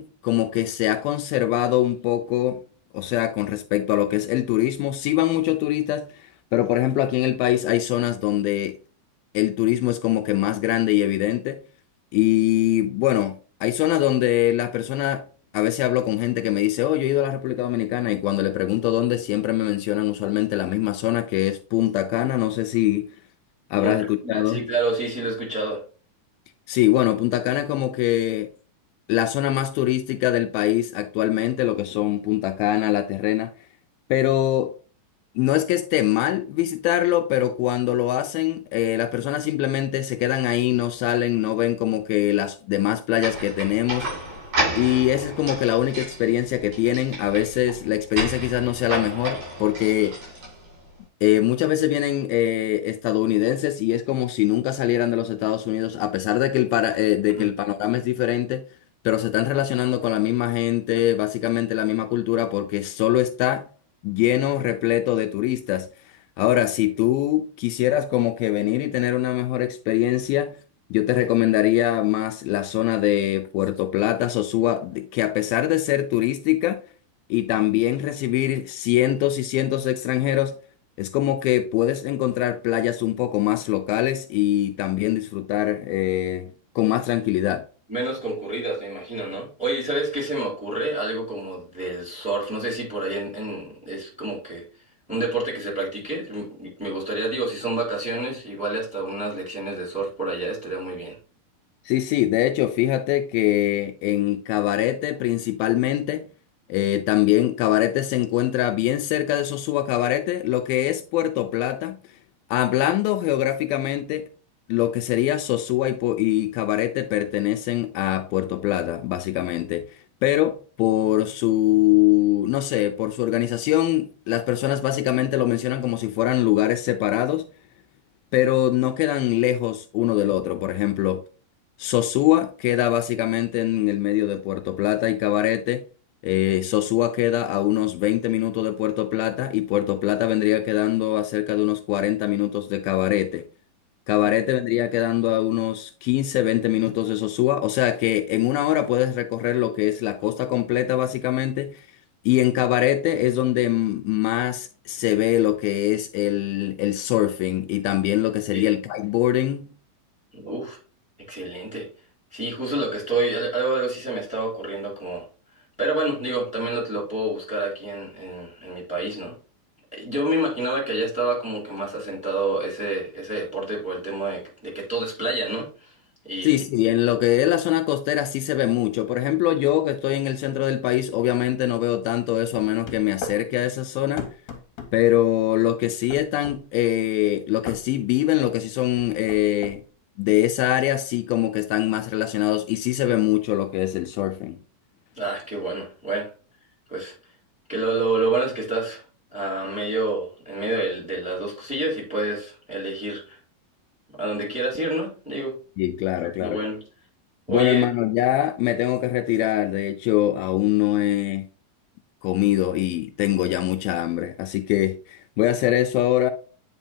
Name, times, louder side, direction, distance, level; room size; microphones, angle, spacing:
voice 1, 0.0-2.6 2.9-8.8 9.3-11.6 12.1-15.3 15.5-23.1 23.7-24.6 26.7-28.5 29.1-33.5 34.1-34.7 35.4-44.1 44.8-50.2 51.2-58.6 59.1-63.7 64.0-65.9 66.4-70.6 70.9-76.8 77.3-80.6 81.0-87.6 101.9-106.3 106.7-112.0 112.5-114.3 114.7-119.9 120.2-127.4 128.3-131.2 131.8-135.8 136.2-143.4 144.1-151.9 152.3-159.7 176.4-184.3 184.9-189.8 190.2-194.6 205.8-206.6 207.5-211.5 212.2-216.3, left 14 dB, 80° left, 2.3 m, -23 dB
voice 2, 24.2-25.8 57.4-57.5 87.9-94.6 95.1-101.2 144.2-144.3 158.5-158.7 160.3-160.8 161.3-161.9 162.3-165.3 165.8-169.3 169.9-175.9 176.2-176.6 195.2-196.3 196.9-197.1 197.7-199.0 199.3-203.4 204.1-205.6 206.2-206.8 207.5-207.8, right 2 dB, ahead, 2.9 m, -28 dB
sound 1, 43.2-50.9, right 1 dB, 50° right, 5.4 m, -31 dB
sound 2, 182.6-183.4 184.2-184.9 186.1-186.6 187.7-187.8 189.0-189.8, left 4 dB, 65° left, 2.3 m, -34 dB
9.0 x 5.3 x 2.9 m
omnidirectional pair, 4.4 m